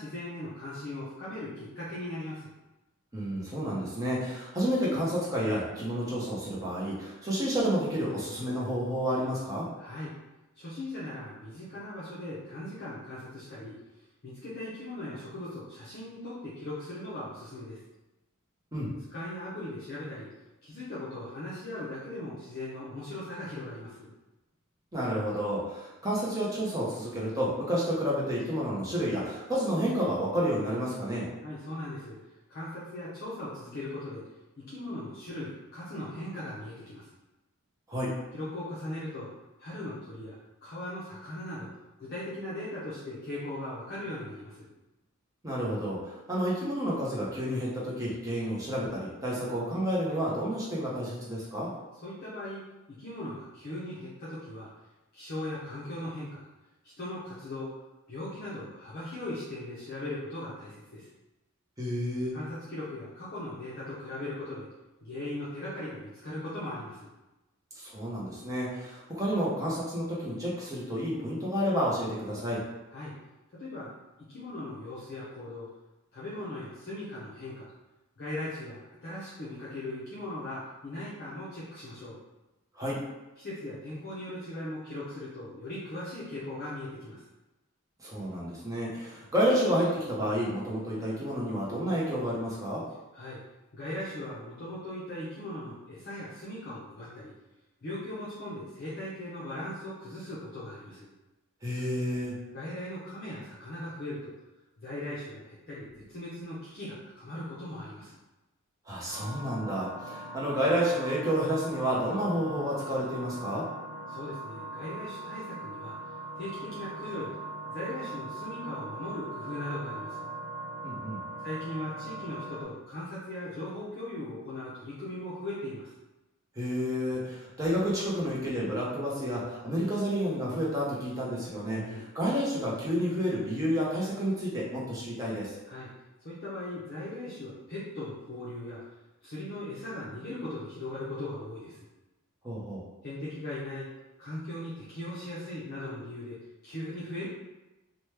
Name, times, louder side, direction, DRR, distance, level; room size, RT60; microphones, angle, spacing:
voice 1, 0.0-2.5 9.8-10.1 10.6-13.8 14.2-17.8 19.0-20.3 20.6-24.1 31.4-32.2 32.5-34.2 34.6-37.1 38.3-39.3 39.6-41.7 42.0-44.7 51.9-52.6 52.9-54.7 55.1-56.4 56.8-57.7 58.1-61.1 62.3-64.7 65.0-67.1 72.9-73.1 73.5-73.9 74.3-75.7 76.1-77.7 78.2-82.2 83.4-87.2 93.1-93.4 93.7-97.3 97.8-101.1 102.5-104.3 104.8-108.2 114.1-117.4 117.7-120.3 121.4-125.9 131.7-132.1 135.7-135.9 136.2-138.8 139.2-141.8 143.0-143.9 144.2-146.4 146.6-147.3, left 1 dB, 45° left, -9 dB, 0.6 m, -39 dB
voice 2, 3.1-9.7 18.7-18.9 24.9-31.3 37.9-38.1 45.4-51.7 61.8-62.3 67.8-72.6 82.8-83.0 88.0-92.8 101.6-102.3 108.9-113.6 120.8-121.2 126.6-135.5 142.4-142.8, equal, 15° right, -6 dB, 0.7 m, -30 dB
sound 1, 109.1-122.6, right 2 dB, 70° right, 1.1 m, -41 dB
3.0 x 2.2 x 3.2 m, 1.0 s
head